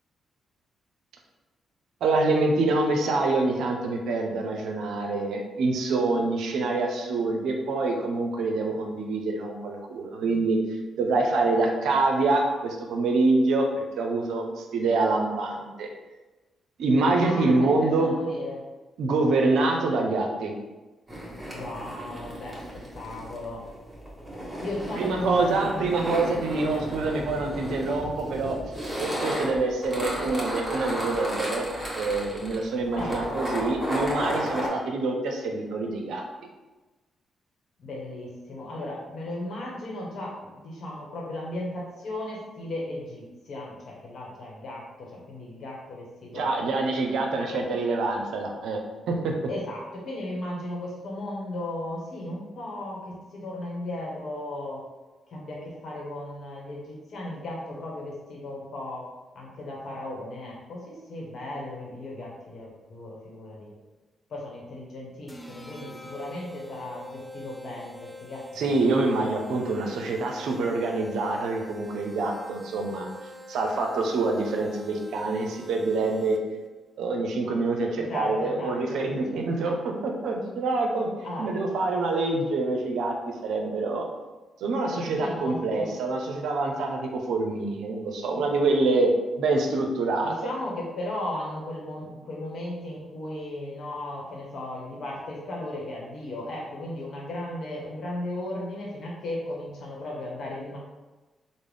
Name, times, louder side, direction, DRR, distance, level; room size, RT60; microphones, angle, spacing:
voice 1, 2.0-10.6 11.0-13.7 14.0-15.9 16.8-18.2 19.0-20.5 25.0-28.6 29.0-31.7 32.0-36.2 46.3-48.8 49.1-49.3 68.6-73.1 73.5-76.4 77.0-81.1 81.4-84.1 84.6-89.1 89.4-90.5, right 3 dB, 70° right, 2 dB, 0.5 m, -26 dB
voice 2, 17.3-18.6 21.5-23.6 24.6-26.3 33.0-33.1 37.8-46.5 47.5-47.6 49.5-54.8 55.3-59.0 59.3-63.7 64.3-69.4 77.9-79.1 81.2-81.5 85.2-85.9 90.2-100.8, left 1 dB, 65° left, -3 dB, 1.0 m, -36 dB
sound 1, 21.1-34.7, equal, 15° right, 1.3 m, -33 dB
sound 2, 65.3-76.7, equal, 10° left, 0.4 m, -45 dB
3.7 x 2.0 x 3.2 m, 1.2 s
hypercardioid pair, 40°, 0 cm